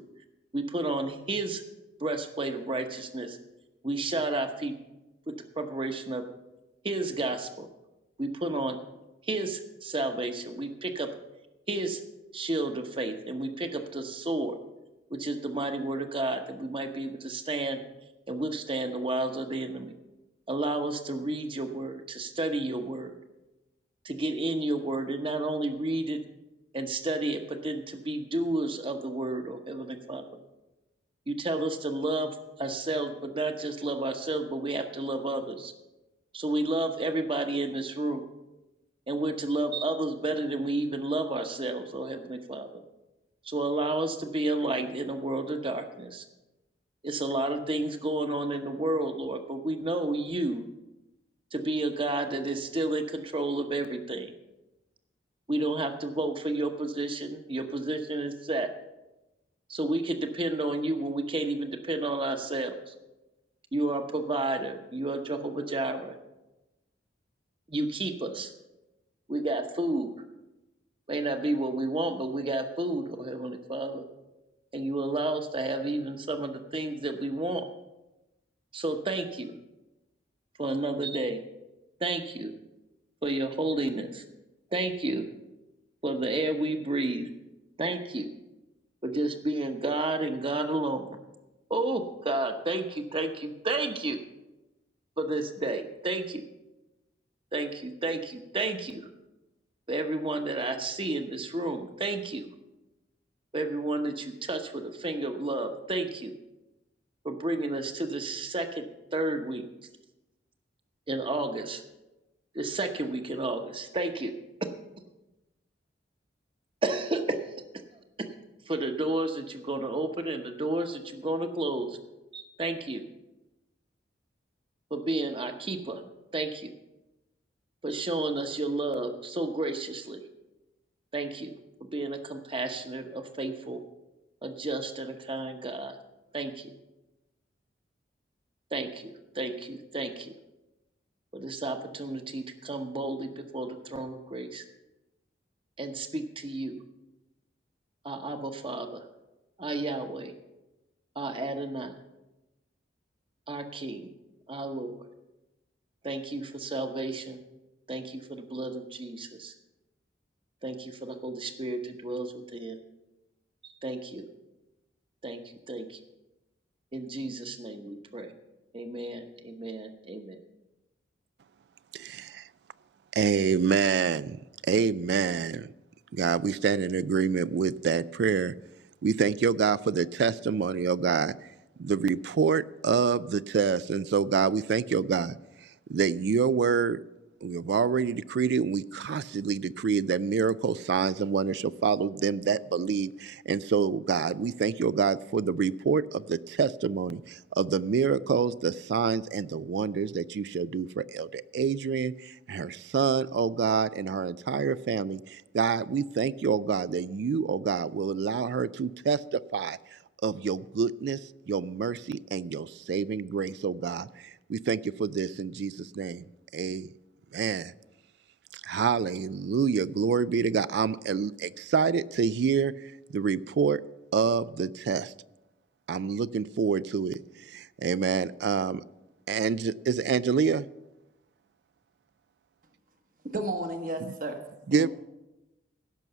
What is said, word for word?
We put on his breastplate of righteousness. We shod our feet with the preparation of his gospel. We put on his salvation. We pick up his shield of faith, and we pick up the sword, which is the mighty word of God, that we might be able to stand and withstand the wiles of the enemy. Allow us to read your word, to study your word, to get in your word, and not only read it and study it, but then to be doers of the word, oh Heavenly Father. You tell us to love ourselves, but not just love ourselves, but we have to love others. So we love everybody in this room, and we're to love others better than we even love ourselves, oh Heavenly Father. So allow us to be a light in a world of darkness. It's a lot of things going on in the world, Lord, but we know you to be a God that is still in control of everything. We don't have to vote for your position. Your position is set. So we can depend on you when we can't even depend on ourselves. You are a provider. You are Jehovah Jireh. You keep us. We got food. May not be what we want, but we got food, oh Heavenly Father. And you allow us to have even some of the things that we want. So thank you for another day. Thank you for your holiness. Thank you for the air we breathe. Thank you for just being God and God alone. Oh, God, thank you, thank you, thank you for this day. Thank you, thank you, thank you, thank you for everyone that I see in this room. Thank you for everyone that you touch with a finger of love. Thank you for bringing us to the second, third week in August, the second week in August. Thank you for the doors that you're going to open and the doors that you're going to close. Thank you for being our keeper. Thank you for showing us your love so graciously. Thank you for being a compassionate, a faithful, a just, and a kind God. Thank you. Thank you. Thank you. Thank you for this opportunity to come boldly before the throne of grace and speak to you, our Abba Father, our Yahweh, our Adonai, our King, our Lord. Thank you for salvation. Thank you for the blood of Jesus. Thank you for the Holy Spirit that dwells within. Thank you. Thank you. Thank you. In Jesus' name we pray. Amen. Amen. Amen. Amen. Amen. God, we stand in agreement with that prayer. We thank you, God, for the testimony, oh God, the report of the test. And so, God, we thank you, God, that your word, we have already decreed it, and we constantly decree it, that miracles, signs, and wonders shall follow them that believe. And so, God, we thank you, God, for the report of the testimony of the miracles, the signs, and the wonders that you shall do for Elder Adrian, her son, oh God, and her entire family. God, we thank you, oh God, that you, oh God, will allow her to testify of your goodness, your mercy, and your saving grace, oh God. We thank you for this in Jesus' name. Amen. Hallelujah. Glory be to God. I'm excited to hear the report of the test. I'm looking forward to it. Amen. Um, and is it Angelia? Good morning. Yes, sir. Good.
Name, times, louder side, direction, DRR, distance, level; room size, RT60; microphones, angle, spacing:
voice 1, 0.5-1.6 2.0-3.4 3.8-4.7 5.3-6.2 6.8-7.7 8.2-8.8 9.3-11.1 11.7-12.0 12.3-14.5 15.1-17.8 18.3-19.9 20.5-23.1 24.0-26.2 26.7-30.3 31.3-32.3 32.6-35.7 36.3-38.2 39.1-42.7 43.4-46.2 47.0-50.6 51.5-54.3 55.5-58.7 59.7-62.9 63.7-66.1 67.7-68.5 69.3-70.1 71.1-74.0 74.7-77.6 78.7-79.5 80.6-81.4 82.0-82.5 83.2-84.2 84.7-85.2 86.0-87.3 87.8-88.3 89.0-91.1 91.7-94.2 95.2-96.4 97.5-99.1 99.9-102.5 103.5-106.3 107.2-108.9 109.1-109.6 111.1-111.8 112.5-114.3 114.6-114.7 116.8-117.6 118.2-118.3 118.7-122.0 122.3-123.0 124.9-126.0 126.3-126.7 127.8-130.2 131.1-131.6 131.9-133.8 134.4-136.0 136.3-136.7 138.7-140.3 141.3-144.6 145.8-146.8 148.0-148.9 149.6-150.3 151.2-151.9 153.5-154.1 154.5-154.9 156.0-157.4 157.9-159.5 160.6-162.8 163.8-164.2 165.2-165.4 165.7-166.0 166.9-168.3 168.7-170.4, right 2 dB, 30° right, 7 dB, 1.0 m, -31 dB
voice 2, 171.9-172.5 173.1-175.7 176.1-178.5 179.0-181.4 181.8-185.4 185.9-187.0 187.4-216.3 216.5-216.9 217.3-217.7 218.5-223.8 224.1-225.1 225.9-228.8 229.3-230.7 234.7-234.9, right 6 dB, 65° right, 19 dB, 0.3 m, -27 dB
voice 3, 233.2-234.4 234.7-234.9, right 1 dB, 50° right, 6 dB, 1.2 m, -32 dB
16.5 x 6.2 x 6.8 m, 0.99 s
head